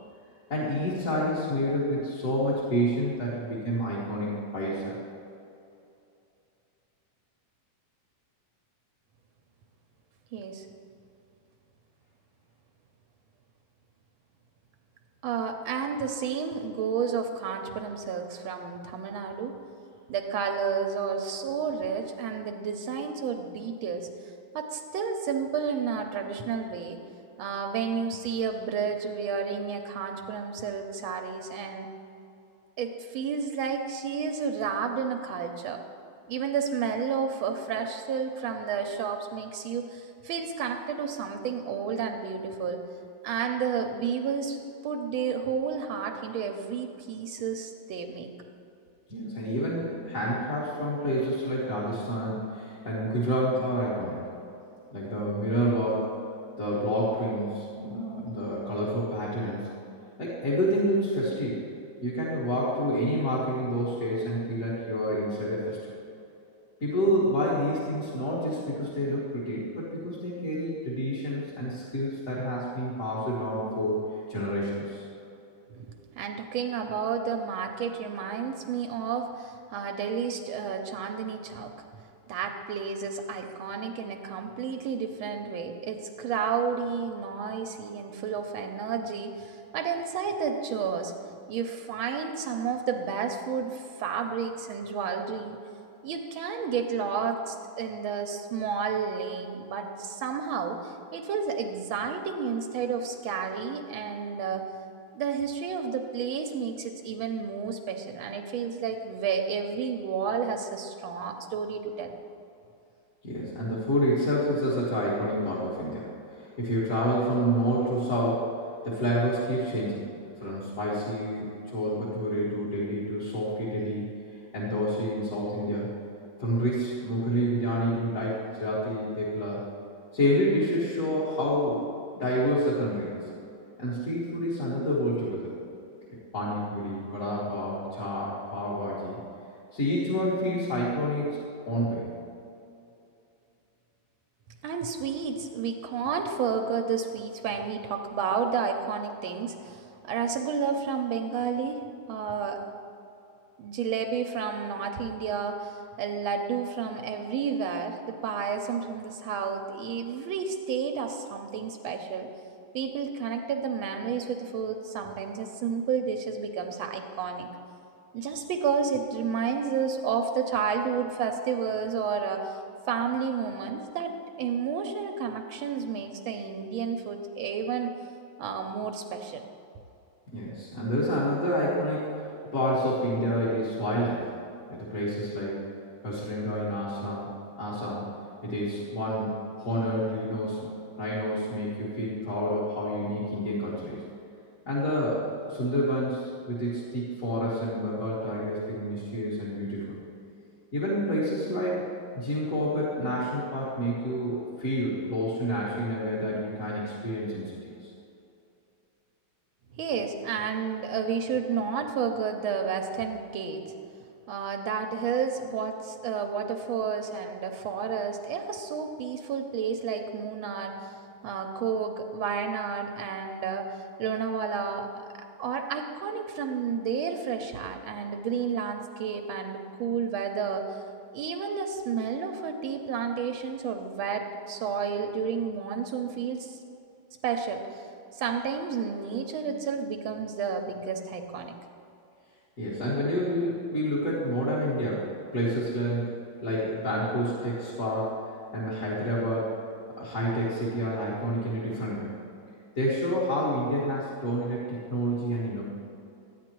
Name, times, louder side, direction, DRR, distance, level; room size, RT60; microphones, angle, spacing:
voice 1, 0.5-5.0 49.1-54.3 54.9-56.1 56.6-59.6 60.2-61.6 62.0-65.9 66.8-74.0 74.3-75.0 113.2-116.1 116.4-118.4 118.8-120.1 120.4-124.2 124.5-125.9 126.4-129.6 130.1-131.9 132.1-133.2 133.8-135.5 136.3-139.2 139.7-141.4 141.7-142.1 180.3-184.3 184.7-185.6 186.0-187.3 187.6-188.1 188.4-190.7 191.0-194.0 194.7-200.0 200.7-201.9 202.2-207.9 242.6-246.1 246.4-248.1 248.5-249.6 250.0-252.1 252.8-255.6, equal, 45° left, -9 dB, 1.8 m, -29 dB
voice 2, 10.3-10.7 15.2-19.6 20.1-24.1 24.5-27.0 27.4-31.9 32.8-35.8 36.3-42.8 43.2-48.3 75.8-81.7 82.3-91.1 91.5-95.6 96.0-104.7 105.1-112.2 144.6-151.8 152.1-152.6 153.6-162.3 162.7-167.5 168.1-172.6 172.9-177.9 178.4-179.4 209.8-213.6 214.3-224.9 225.4-230.8 231.1-236.6 237.2-237.9 238.1-241.6, right 6 dB, 85° right, 5 dB, 1.4 m, -31 dB
13.0 x 9.2 x 3.0 m, 2.7 s
omnidirectional pair, 2.2 m